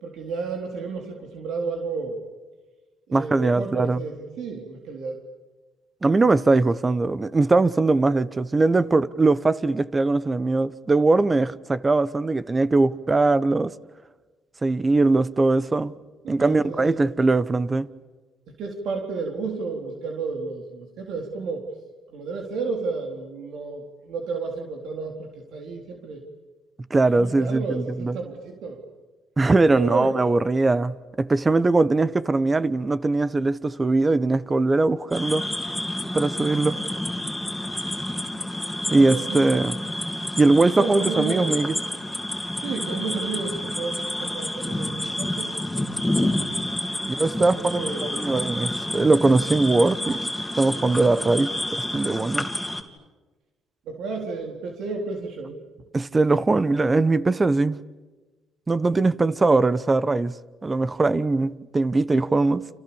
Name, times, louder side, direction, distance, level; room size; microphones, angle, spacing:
voice 1, 0.0-2.2 3.1-5.2 16.2-17.0 18.5-21.7 22.1-26.2 27.1-28.8 29.8-30.1 36.7-36.8 38.9-39.7 40.6-41.6 42.6-45.5 47.4-48.2 53.9-55.6, right 4 dB, 70° right, 3.8 m, -32 dB
voice 2, 3.1-4.0 6.0-13.7 14.6-15.9 16.3-17.9 26.9-28.2 29.4-35.4 36.1-36.8 38.9-39.8 40.4-41.7 46.2-46.3 47.0-47.8 48.2-50.3 50.6-52.5 55.9-57.8 58.7-60.3 60.6-62.7, right 3 dB, 25° right, 1.0 m, -21 dB
sound 1, 35.1-52.8, left 1 dB, 5° left, 3.2 m, -29 dB
30.0 x 27.5 x 7.1 m
cardioid pair, 95°, 0 cm